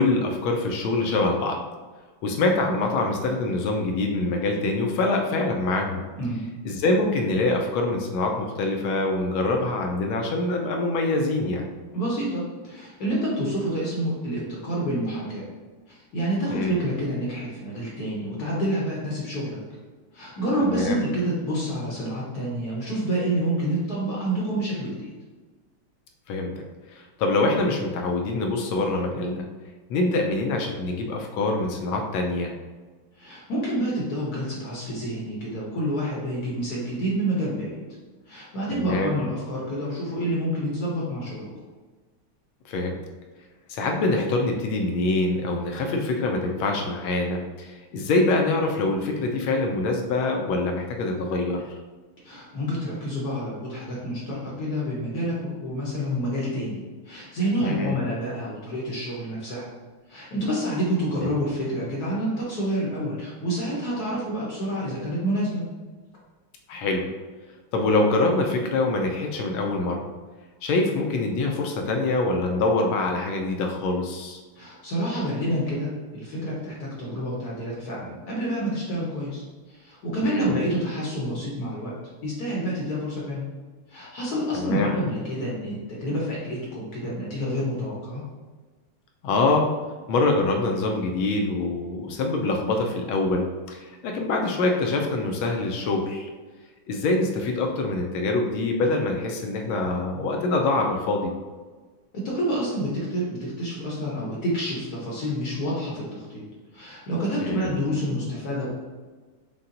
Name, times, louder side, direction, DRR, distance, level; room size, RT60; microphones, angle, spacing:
voice 1, 0.0-1.6 2.2-6.1 6.6-11.7 16.5-16.7 20.7-21.0 26.3-26.5 26.9-29.5 29.9-32.5 38.7-39.1 42.6-43.0 43.7-51.8 57.6-57.9 61.2-61.3 66.7-67.0 67.7-70.1 70.6-74.4 80.2-80.5 84.5-84.9 89.2-89.7 90.1-96.3 96.9-101.3 107.4-107.7, left 2 dB, 75° left, 2 dB, 1.3 m, -25 dB
voice 2, 11.9-15.4 15.9-19.6 20.1-25.1 33.2-37.8 38.3-41.5 52.2-59.6 60.1-65.6 74.5-79.4 79.7-81.9 82.2-83.5 83.9-88.2 102.1-106.4 106.7-108.7, equal, 60° left, -5 dB, 1.1 m, -28 dB
5.5 x 2.2 x 3.8 m, 1.4 s
omnidirectional pair, 2.4 m